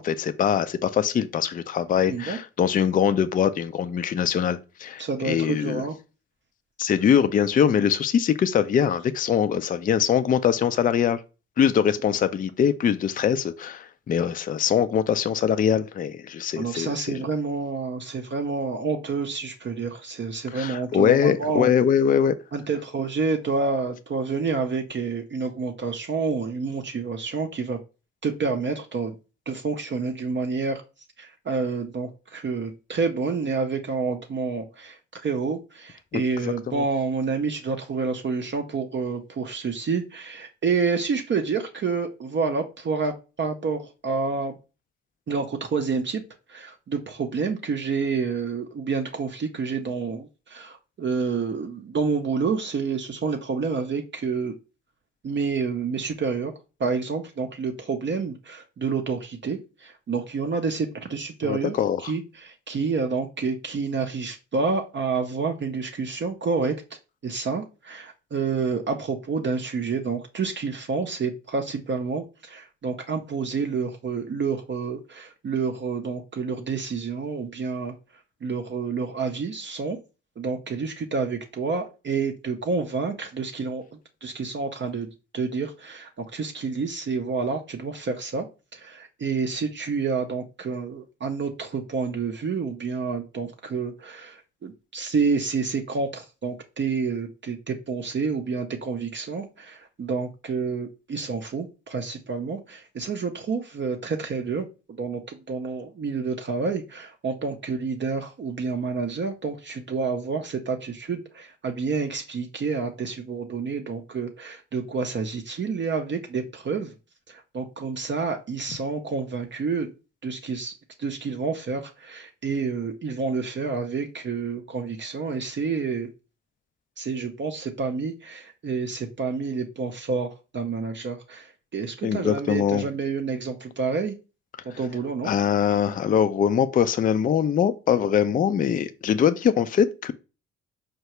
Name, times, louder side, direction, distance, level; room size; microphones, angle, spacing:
voice 1, 0.0-5.8 6.8-11.2 11.6-17.2 20.5-22.3 36.1-36.8 61.4-62.0 132.0-132.9 135.2-140.1, left 8 dB, 30° left, 0.4 m, -22 dB
voice 2, 2.1-2.4 5.0-6.0 16.6-21.7 22.5-27.8 28.2-29.2 29.5-30.8 31.2-44.6 45.3-46.2 46.5-54.5 55.2-56.5 56.8-66.8 67.2-77.9 78.4-80.0 80.4-88.5 88.7-104.7 105.0-116.9 117.3-119.9 120.2-120.7 121.0-126.1 127.0-134.1 134.6-135.3, right 4 dB, 35° right, 0.6 m, -29 dB
4.6 x 2.2 x 2.9 m
hypercardioid pair, 45°, 31 cm